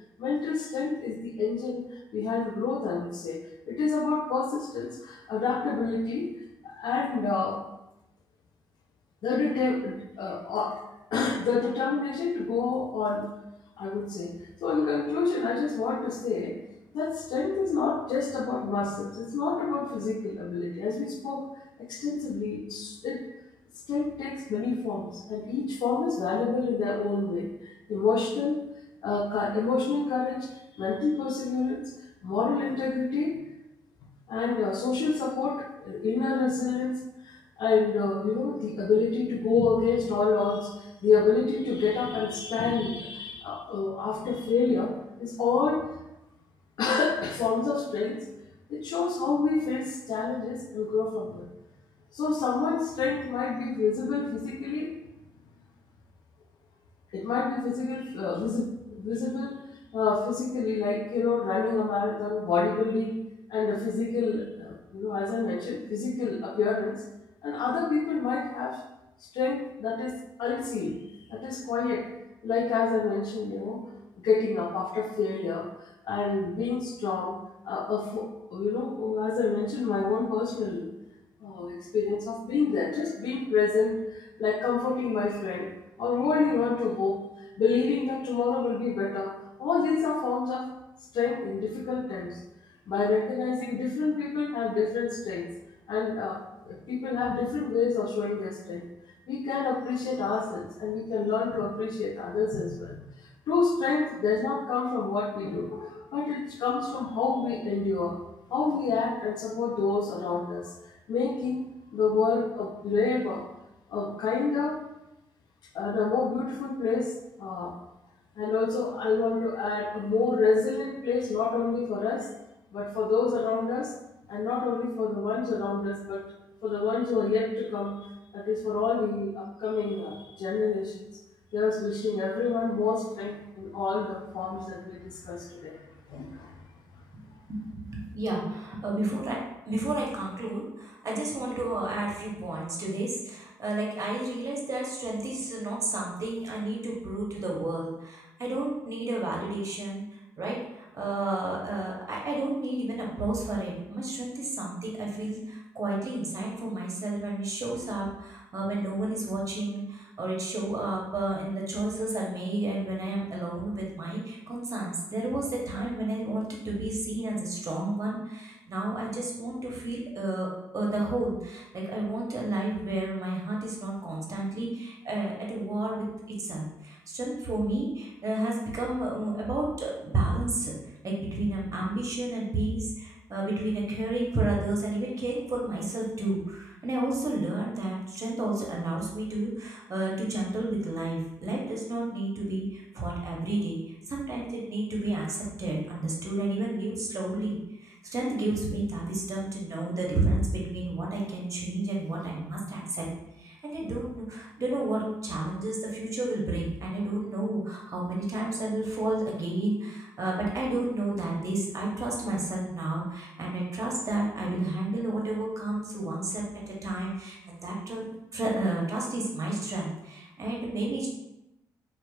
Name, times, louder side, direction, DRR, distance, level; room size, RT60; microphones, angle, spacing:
voice 1, 0.2-1.9 2.1-6.3 6.6-7.6 9.2-10.8 11.1-13.3 13.8-14.3 14.6-16.6 16.9-21.5 21.8-23.2 23.9-28.6 29.0-31.8 32.2-33.4 34.3-45.9 46.8-48.3 48.7-51.5 52.1-54.9 57.1-59.6 59.9-63.2 63.5-67.0 67.4-68.8 69.2-71.0 71.3-72.1 72.4-73.8 74.2-75.7 76.0-77.4 77.6-80.9 81.4-85.7 86.0-87.2 87.6-90.7 91.1-92.4 92.9-95.5 95.9-98.8 99.3-103.0 103.5-108.2 108.5-110.8 111.1-111.7 111.9-113.5 113.9-114.8 115.7-117.8 118.4-122.3 122.7-123.9 124.3-126.3 126.6-131.1 131.5-135.8 136.1-136.6, left 4 dB, 65° left, 4 dB, 0.4 m, -28 dB
voice 2, 137.1-150.0 150.4-180.7 181.0-203.1 203.4-221.1, right 2 dB, 45° right, -2 dB, 0.8 m, -31 dB
2.8 x 2.0 x 2.2 m, 0.91 s
supercardioid pair, 55°, 8 cm